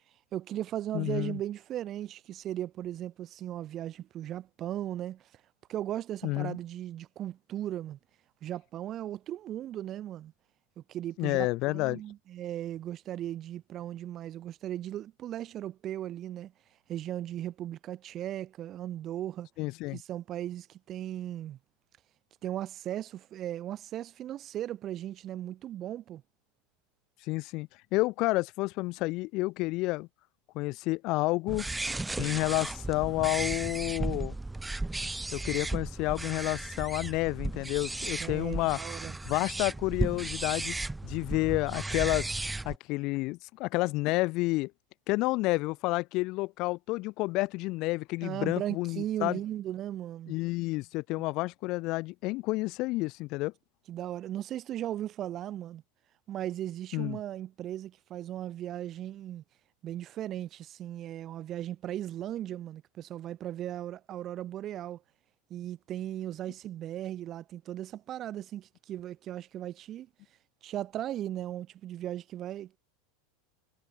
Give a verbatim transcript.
Eu queria fazer uma viagem Uhum, bem diferente, que seria, por exemplo, assim, uma viagem pro Japão, né? Porque eu gosto dessa parada uhum. de, de cultura, mano. O Japão é outro mundo, né, mano? Eu queria ir pro É verdade. Japão, é, gostaria de ir pra onde mais? Eu gostaria de ir pro leste europeu ali, né? Região de República Tcheca, Andorra, Sim, que sim. são países que têm que tem um acesso, é, um acesso financeiro pra gente, né? Muito bom, pô. Sim, sim. Eu, cara, se fosse pra me sair, eu queria conhecer algo em relação ao. Eu queria conhecer algo em relação à neve, entendeu? Eu tenho É, uma da hora. vasta curiosidade de ver aquelas, aqueles, aquelas neve, que não neve, eu vou falar aquele local todo coberto de neve, aquele Ah, branco bonito, branquinho, sabe? lindo, né, mano? Isso, eu tenho uma vasta curiosidade em conhecer isso, entendeu? Que da hora. Não sei se tu já ouviu falar, mano, mas existe Hum, uma empresa que faz uma viagem bem diferente, assim, é uma viagem pra Islândia, mano, que o pessoal vai pra ver a aura- a aurora boreal. E tem os icebergs lá, tem toda essa parada, assim, que, que, vai- que eu acho que vai te, te atrair, né? Um tipo de viagem que vai.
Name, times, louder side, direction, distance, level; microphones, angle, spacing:
voice 1, 0.3-5.4 5.7-8.0 8.4-10.3 10.8-16.5 16.9-19.5 19.9-21.6 22.4-26.2 38.2-39.2 48.2-50.4 53.9-55.8 56.3-59.4 59.8-65.0 65.5-70.1 70.6-72.8, right 12 dB, 35° right, 5.3 m, -37 dB
voice 2, 0.9-1.4 6.2-6.6 11.2-12.0 19.6-20.0 27.3-30.1 30.5-31.7 32.2-34.4 35.3-38.8 39.2-40.8 41.0-42.3 42.6-44.7 45.1-49.4 50.3-53.5 56.9-57.2, left 22 dB, 50° left, 2.6 m, -30 dB
sound 1, 31.5-42.8, right 2 dB, 10° right, 5.5 m, -35 dB
supercardioid pair, 125°, 0 cm